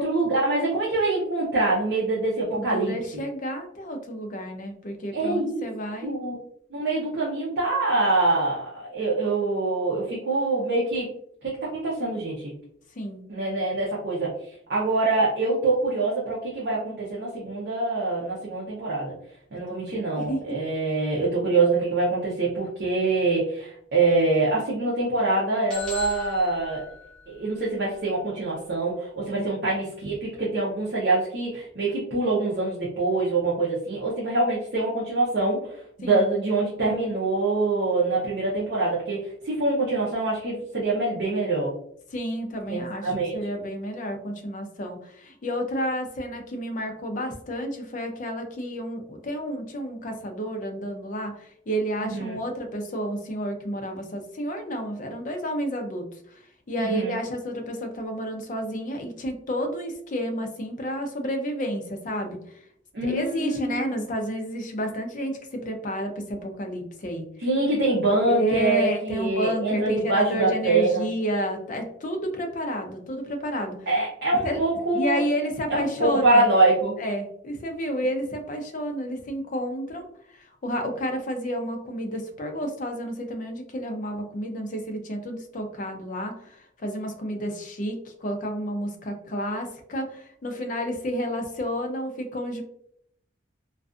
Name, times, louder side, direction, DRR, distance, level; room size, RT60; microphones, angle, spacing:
voice 1, 0.0-3.2 5.1-5.6 6.0-6.4 6.7-11.1 11.4-12.5 13.3-14.3 14.7-19.1 19.5-26.9 27.3-35.7 36.0-39.2 39.4-41.7 42.7-43.4 52.0-52.4 56.8-57.2 62.9-64.0 67.4-71.0 73.9-75.2 76.0-76.9, right 2 dB, 60° right, -6 dB, 0.6 m, -24 dB
voice 2, 2.5-6.2 13.0-13.2 19.7-20.4 21.0-21.1 29.3-29.5 36.0-36.2 42.1-56.4 56.7-62.6 63.0-67.2 68.3-73.9 74.4-74.6 74.9-76.5 77.0-92.6, equal, 40° left, 4 dB, 0.4 m, -31 dB
sound 1, 25.7-27.6, left 3 dB, 5° left, 1.1 m, -38 dB
2.4 x 2.3 x 2.4 m, 0.68 s
head